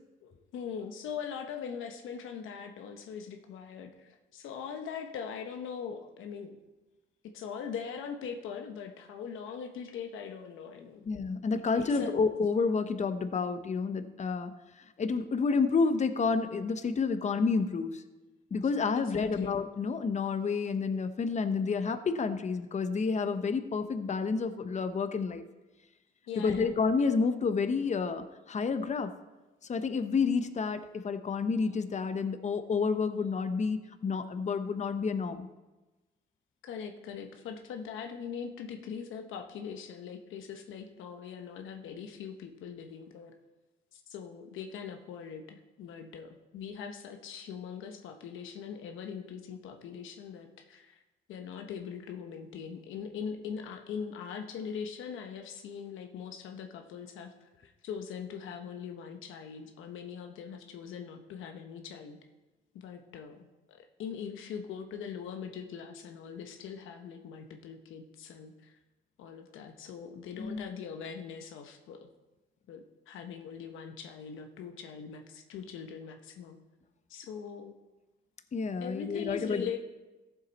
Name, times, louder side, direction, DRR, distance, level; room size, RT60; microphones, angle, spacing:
voice 1, 0.2-6.6 7.3-11.1 11.7-12.2 19.0-19.5 26.3-26.7 36.6-43.3 43.9-51.0 51.3-62.2 62.7-68.8 69.2-72.1 72.7-76.6 77.1-77.7 78.8-79.8, left 7 dB, 85° left, 5 dB, 0.9 m, -41 dB
voice 2, 11.1-14.5 15.0-18.0 18.5-25.4 26.4-29.1 29.7-35.5 70.4-70.7 78.5-79.8, left 5 dB, 35° left, 9 dB, 0.8 m, -30 dB
14.0 x 7.4 x 4.1 m, 1.1 s
cardioid pair, 90°, 20 cm